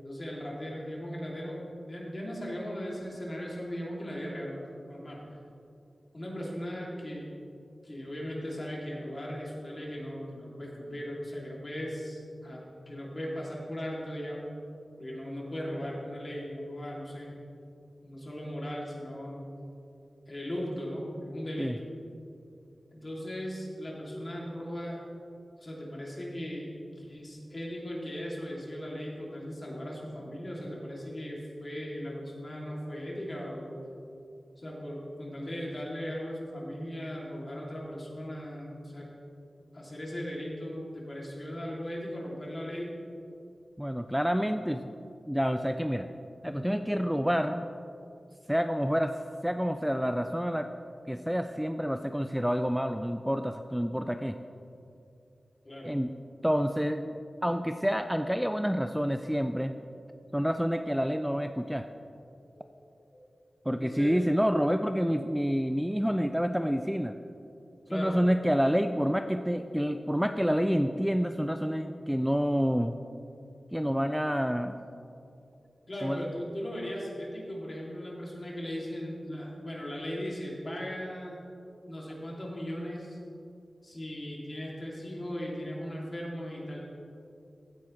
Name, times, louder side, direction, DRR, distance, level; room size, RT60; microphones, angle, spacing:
voice 1, 0.0-5.3 6.1-7.3 7.8-14.6 15.0-17.4 18.0-19.5 20.3-21.9 22.9-25.0 25.6-33.8 34.6-39.1 39.7-42.9 55.6-56.0 63.1-63.2 63.7-64.2 67.9-68.2 75.9-81.4 81.9-83.2 83.8-86.8, equal, 40° left, -4 dB, 2.7 m, -38 dB
voice 2, 43.8-44.9 45.3-46.1 46.4-47.7 48.5-49.2 49.4-50.7 51.1-54.3 55.8-56.1 56.4-57.2 57.4-59.7 60.3-61.9 63.7-67.2 67.9-73.0 73.7-74.8 76.0-76.3, equal, 5° right, 8 dB, 0.3 m, -28 dB
15.5 x 9.1 x 3.2 m, 2.6 s
wide cardioid pair, 75°, 0 cm